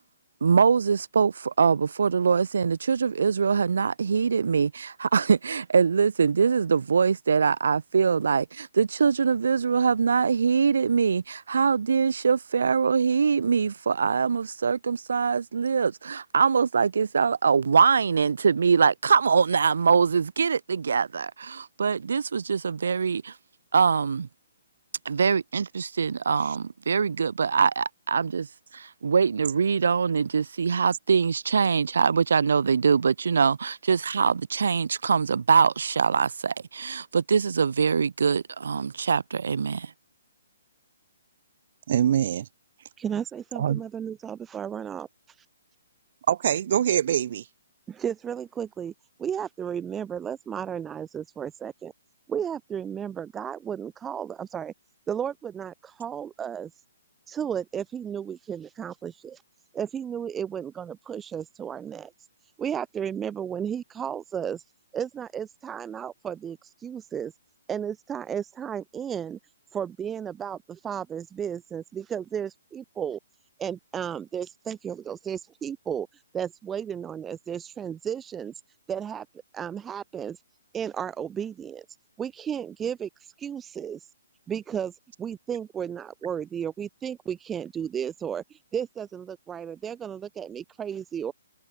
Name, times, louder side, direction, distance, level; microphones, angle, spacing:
voice 1, 0.4-23.3 23.7-24.3 25.0-28.5 28.7-39.9, right 6 dB, 70° right, 2.6 m, -23 dB
voice 2, 41.9-42.5 43.5-43.8 46.3-47.5, right 9 dB, 40° right, 1.7 m, -24 dB
voice 3, 43.0-45.1 47.9-48.9 49.2-51.9 52.3-54.7 55.1-56.7 57.3-59.4 59.7-62.1 62.6-64.6 64.9-67.3 67.7-69.4 69.7-73.2 73.6-76.1 76.3-78.5 78.9-79.3 79.5-80.4 80.7-81.9 82.2-83.1 83.4-84.0 84.5-84.9 85.2-91.3, right 8 dB, 10° right, 0.6 m, -33 dB
hypercardioid pair, 175°, 0 cm